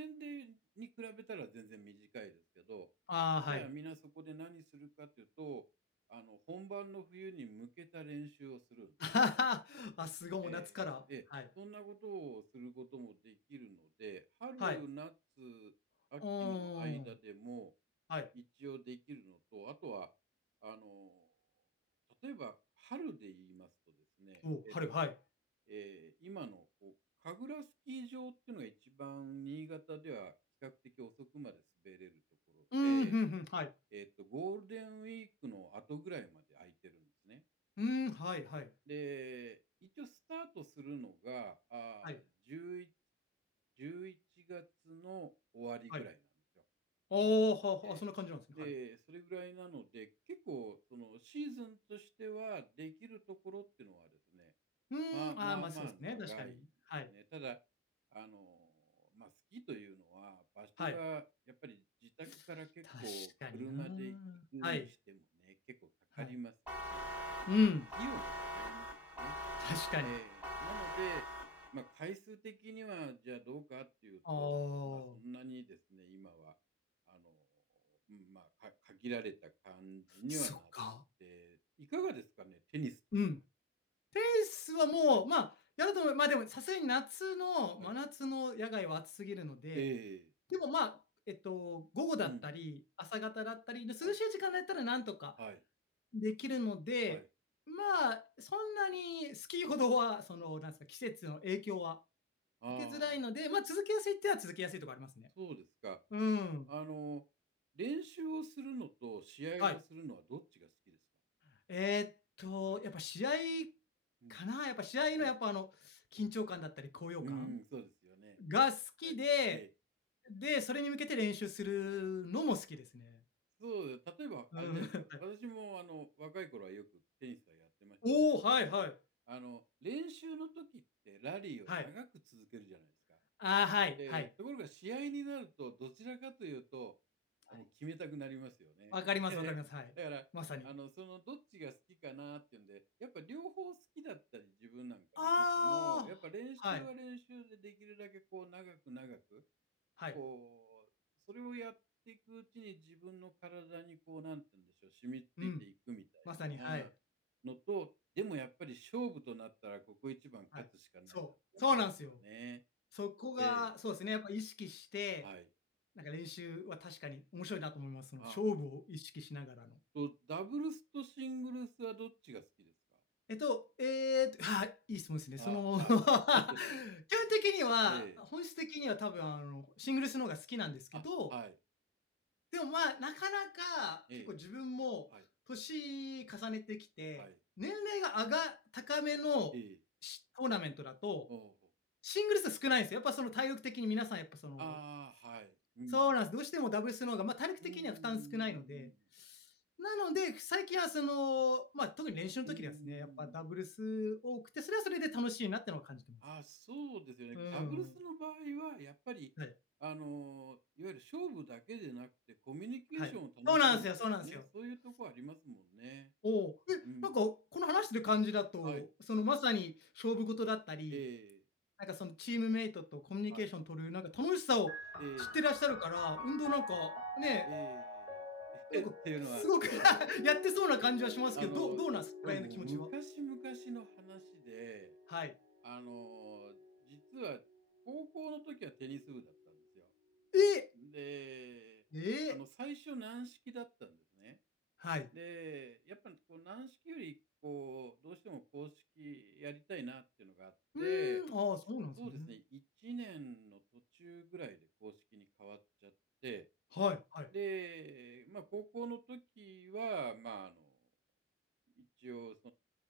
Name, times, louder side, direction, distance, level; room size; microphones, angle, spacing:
voice 1, 0.0-2.9 3.5-5.6 6.1-8.9 10.4-10.7 11.1-11.2 11.6-15.1 15.4-15.7 16.1-17.7 18.3-20.1 20.6-21.3 22.2-23.7 24.2-24.7 25.7-26.9 27.2-30.3 30.6-30.7 31.0-32.2 32.5-33.1 33.9-37.4 38.3-38.4 38.9-42.9 43.8-46.2 47.8-48.0 48.5-54.5 55.1-56.6 57.1-57.6 58.1-58.7 59.1-64.2 64.5-65.5 65.8-65.9 66.2-66.5 66.9-67.0 67.5-67.6 68.0-68.9 69.2-69.4 70.0-71.2 71.7-76.5 77.1-77.4 78.1-80.7 81.2-83.0 85.1-85.2 87.8-87.9 89.7-90.3 92.2-92.5 94.0-94.2 95.4-95.6 97.1-97.2 102.6-103.2 105.4-106.0 106.7-107.2 107.8-111.0 112.7-112.8 114.2-114.4 115.2-115.3 117.2-118.4 119.0-119.1 119.5-119.7 123.6-126.9 127.2-128.0 128.3-128.8 129.3-130.7 131.1-133.2 134.0-136.9 137.5-139.0 139.3-139.6 140.0-140.3 140.6-141.7 142.0-145.3 145.6-149.4 150.1-150.9 151.3-151.7 152.1-156.9 157.4-157.9 158.2-161.2 161.7-161.8 162.2-162.6 163.4-163.7 165.2-165.5 168.2-168.4 169.9-172.7 175.4-176.0 176.3-176.4 177.9-178.2 180.9-181.0 181.3-181.6 184.1-184.3 185.1-185.2 187.2-187.4 189.5-189.8 191.3-191.5 194.6-196.0 197.6-199.0 202.4-203.4 206.2-209.3 209.8-213.9 214.2-216.1 216.8-217.1 218.6-218.8 220.9-221.4 223.3-223.5 225.0-225.4 226.2-226.3 227.4-228.3 228.5-229.5 229.8-229.9 231.3-231.8 232.2-234.9 235.6-236.6 236.9-237.4 237.9-239.9 240.9-241.8 242.3-244.4 245.1-247.2 247.4-250.5 250.8-251.2 252.0-253.6 253.9-255.9 256.2-256.5 257.3-260.8 261.8-262.5, right 5 dB, 70° right, 0.4 m, -46 dB
voice 2, 3.1-3.6 9.0-11.0 11.3-11.4 14.6-14.8 16.2-17.1 18.1-18.3 24.4-25.1 32.7-33.7 37.8-38.7 42.0-42.2 45.9-46.0 47.1-48.4 54.9-55.7 56.0-56.5 56.9-57.1 60.8-61.0 62.9-64.8 66.2-66.3 67.5-67.9 69.6-70.1 74.3-75.2 80.4-81.0 83.1-83.3 84.1-89.8 90.5-91.0 91.3-95.3 96.1-97.2 97.7-102.0 102.8-105.1 106.1-106.7 109.6-109.8 111.7-112.1 112.4-113.7 114.3-115.7 116.1-117.5 118.4-119.6 120.3-123.1 124.5-125.2 128.0-129.0 131.7-131.8 133.4-134.3 137.5-137.6 138.9-139.8 140.3-140.7 145.2-146.1 146.6-146.8 150.0-150.2 155.4-155.6 156.3-156.9 161.1-161.3 161.6-162.2 163.0-165.2 166.0-169.7 173.3-181.3 182.5-185.1 185.5-187.3 187.6-189.5 190.0-191.3 192.0-194.7 195.9-198.9 199.8-206.2 207.3-207.8 209.4-209.5 213.0-213.1 213.5-214.4 216.2-221.0 221.8-224.8 225.3-227.5 228.7-228.8 229.4-232.9 235.1-235.3 240.3-240.7 241.9-242.4 244.8-245.1 250.7-252.3 256.8-257.3, left 4 dB, 60° left, 0.5 m, -35 dB
sound 1, 66.7-71.9, equal, 10° right, 0.8 m, -43 dB
sound 2, 224.7-237.9 238.8-239.5, left 2 dB, 80° left, 1.6 m, -46 dB
4.6 x 4.2 x 2.3 m
head